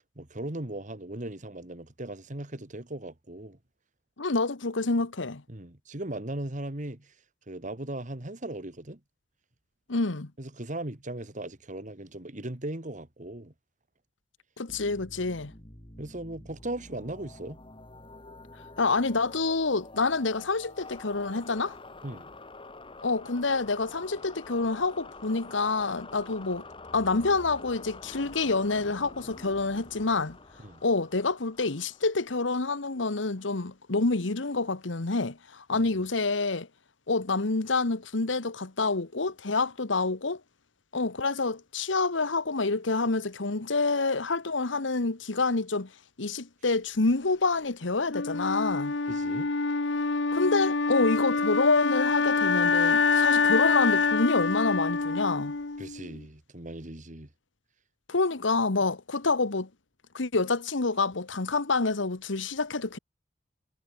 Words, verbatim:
뭐 결혼은 뭐 한 오 년 이상 만나면 그때 가서 생각해도 될 것 같고. 음, 나도 그렇게 생각해. 음, 지금 만나는 사람이 그 나보다 한 한 살 어리거든. 음, 그래서 그 사람 입장에서도 아직 결혼하기엔 좀 이른 때인 것 같고. 그치, 그치. 그래서 뭐 걱정 없이 만나고 있어. 야, 아니, 나도, 나는 내가 삼십 대 때 결혼을 했잖아? 음, 어, 근데 내가 삼십 대 때 결혼하고 보니까 나도 뭐, 아, 남편하고 이제 길게 연애를 하고서 결혼을 했지만, 음, 어, 내가 볼 때 이십 대 때 결혼하는 거는 좀 너무 이른 것 같기는 해. 아니, 음, 요새, 어, 남자는 군대도 갔다 오고, 대학도 나오고, 어, 그래서 취업을 하고 막 이렇게 하면서 경제 활동을 하는 기간이 좀 이십 대 중후반이 되어야 되잖아. 그지? 근데 어 이거 결혼을 하게 되면은 사실 결혼하는데 돈이 얼마나 많이 드냐? 그지? 돈 많이 들지. 그러니까 뭐 그렇다고 뭐 그 여자친구가 뭐 단칸방에서 뭐 둘이 시작해도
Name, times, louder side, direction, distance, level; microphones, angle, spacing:
voice 1, 0.2-3.6 5.5-7.1 7.5-9.0 10.4-13.5 16.0-17.6 22.0-22.3 30.6-30.8 35.7-36.1 49.1-49.5 55.8-57.3, right 1 dB, 45° right, 2.2 m, -38 dB
voice 2, 4.2-5.4 9.9-10.3 14.6-15.5 18.8-21.8 23.0-26.6 26.9-30.4 30.8-36.7 37.1-40.4 40.9-45.9 46.2-48.9 50.3-55.5 58.1-59.7 60.1-63.0, left 3 dB, 85° left, 1.4 m, -27 dB
sound 1, 14.7-33.2, left 2 dB, 30° left, 4.0 m, -47 dB
Wind instrument woodwind instrument, 48.1-56.1, left 4 dB, 65° left, 1.1 m, -26 dB
head